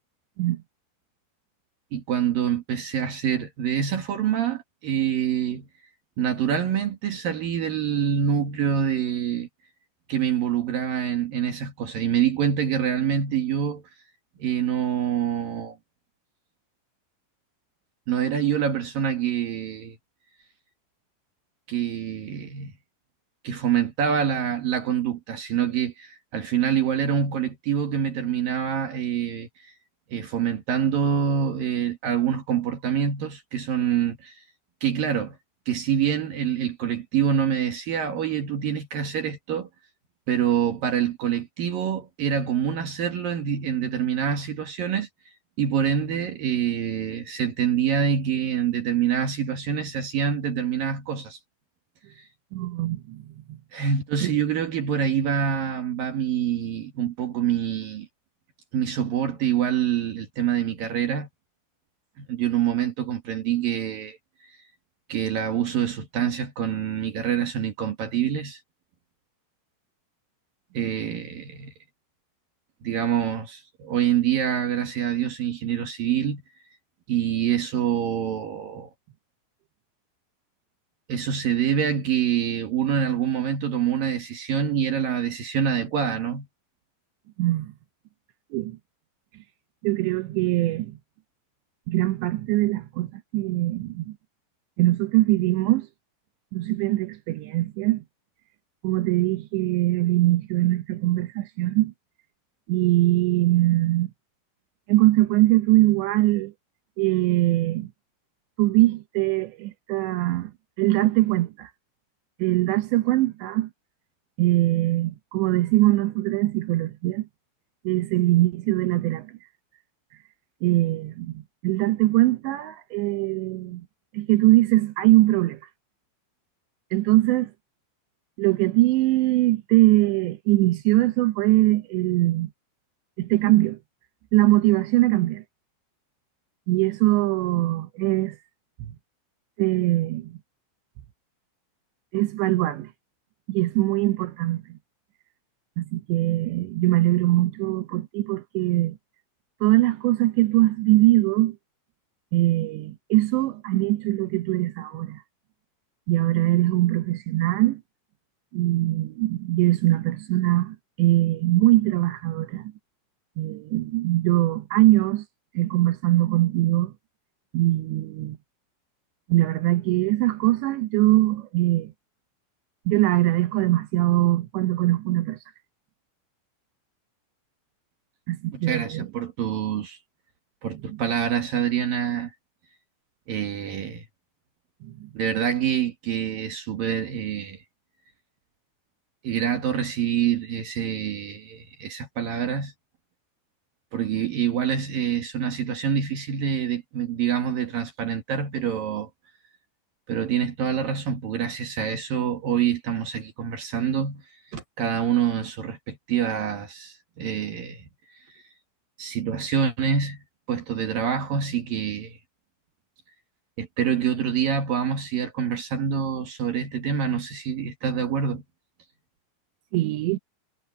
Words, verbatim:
Y cuando empecé a hacer de esa forma, eh, naturalmente salí del núcleo de que me involucraba en, en esas cosas y me di cuenta que realmente yo eh, no, no era yo la persona que, que, que fomentaba la, la conducta, sino que al final igual era un colectivo que me terminaba eh, eh, fomentando eh, algunos comportamientos que son, que claro, que si bien el, el colectivo no me decía, oye, tú tienes que hacer esto, pero para el colectivo era común hacerlo en, di- en determinadas situaciones y por ende eh, se entendía de que en determinadas situaciones se hacían determinadas cosas. Mm. Entonces yo creo que por ahí va, va mi, un poco mi, mi soporte, igual el tema de mi carrera. Yo en un momento comprendí que, que el abuso de sustancias con mi carrera son incompatibles. Eh, digamos, hoy en día, gracias a Dios, soy ingeniero civil y eso, eso se debe a que uno en algún momento tomó una decisión y era la decisión adecuada, ¿no? Mm. Sí. Yo creo que gran parte de las cosas que, que nosotros vivimos nos sirven de experiencia, como te dije al inicio de nuestra conversación, y en consecuencia tú igual eh, tuviste esta, el darte cuenta, el darse cuenta, eh, como decimos nosotros en psicología, es el inicio de la terapia. Eh, el darte cuenta eh, es que tú dices, hay un problema. Entonces, lo que a ti te inició eso fue el, este cambio, la motivación a cambiar. Y eso es, eh, es valuable y es muy importante. Así que yo me alegro mucho por ti porque todas las cosas que tú has vivido, eh, eso han hecho lo que tú eres ahora. Y ahora eres un profesional y, y eres una persona eh, muy trabajadora. Eh, yo años eh, conversando contigo y, y la verdad que esas cosas yo, eh, yo las agradezco demasiado cuando conozco a una persona. Así Muchas que, gracias por tus, por tus palabras, Adriana. Eh, de verdad que, que es súper eh, grato recibir ese, esas palabras, porque igual es, es una situación difícil de, de, digamos, de transparentar, pero, pero tienes toda la razón, pues gracias a eso hoy estamos aquí conversando, cada uno en sus respectivas eh, situaciones, puestos de trabajo, así que espero que otro día podamos seguir conversando sobre este tema, no sé si estás de acuerdo. Sí,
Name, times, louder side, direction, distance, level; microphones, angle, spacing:
voice 1, 1.9-5.7 6.2-9.5 10.1-13.8 14.4-15.8 18.1-20.0 21.7-22.7 23.4-29.7 30.1-34.3 34.8-35.4 35.7-39.7 40.3-45.1 45.6-51.4 52.2-52.3 53.7-58.1 58.7-61.3 62.2-64.2 65.1-68.6 70.7-71.7 72.8-76.4 77.1-78.9 81.1-86.5 178.5-180.0 180.6-182.3 183.3-184.0 185.1-187.6 189.2-192.7 193.9-199.1 200.1-204.2 204.5-207.9 209.0-212.2 213.6-218.4, right 8 dB, 55° right, 2.8 m, -26 dB
voice 2, 52.5-53.2 53.5-53.6 54.2-54.3 87.4-87.7 88.5-88.8 89.8-90.9 91.9-94.1 94.8-95.9 96.5-98.0 98.8-101.9 102.7-104.1 104.9-106.5 107.0-107.9 108.6-110.5 110.8-111.7 112.4-113.7 114.4-117.3 117.9-119.3 120.6-123.8 124.1-125.6 126.9-127.5 128.4-132.5 133.2-133.8 134.3-135.4 136.7-138.4 138.8-138.9 139.6-140.3 142.1-142.9 143.5-144.6 145.8-149.0 149.6-151.6 152.3-155.2 156.1-157.8 158.5-162.7 163.4-165.2 165.6-166.9 167.5-168.4 169.3-171.9 172.9-175.4 178.3-179.1 184.8-184.9 219.7-220.2, right 17 dB, 75° right, 2.8 m, -22 dB
omnidirectional pair, 5.8 m